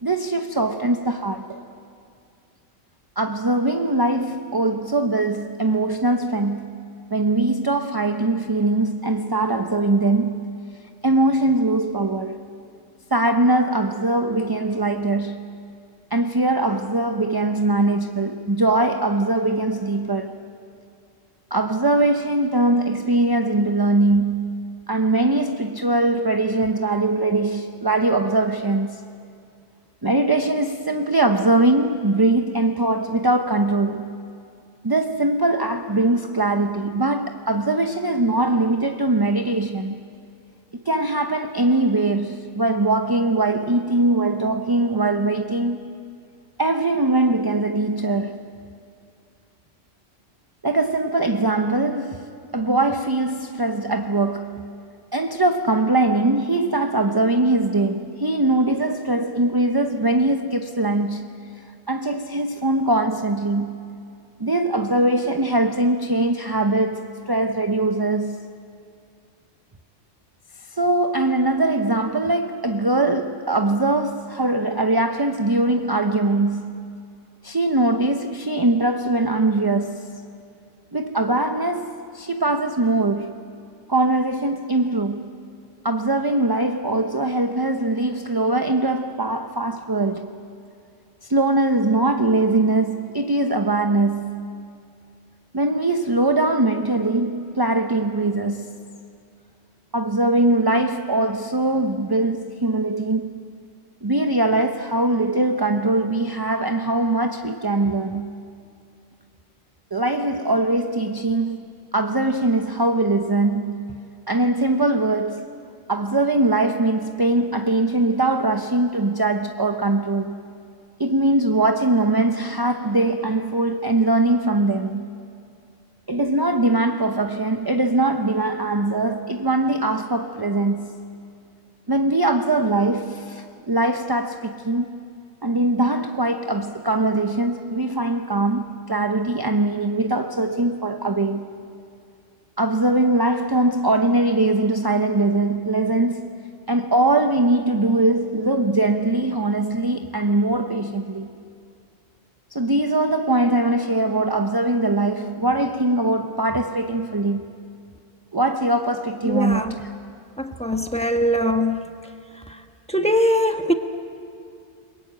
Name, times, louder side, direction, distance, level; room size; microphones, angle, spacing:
voice 1, 0.0-1.7 3.2-10.4 11.0-12.5 13.1-15.5 16.1-20.4 21.5-24.6 24.9-29.0 30.0-34.1 34.8-40.0 40.8-45.8 46.6-48.5 50.6-52.3 52.5-54.7 55.1-61.3 61.9-63.9 64.4-68.5 70.7-76.9 77.4-80.1 80.9-83.4 83.9-85.3 85.8-90.3 91.3-94.5 95.5-98.8 99.9-103.3 104.0-108.3 109.9-113.9 114.3-115.5 115.9-120.4 121.0-125.0 126.1-131.0 131.9-135.0 135.4-141.4 142.6-146.4 146.7-151.3 152.5-157.4 158.3-159.9, right 2 dB, 20° right, 0.7 m, -21 dB
voice 2, 159.2-159.7 160.4-161.8 162.9-163.7, equal, 5° left, 1.3 m, -21 dB
30.0 x 22.0 x 9.0 m
omnidirectional pair, 1.3 m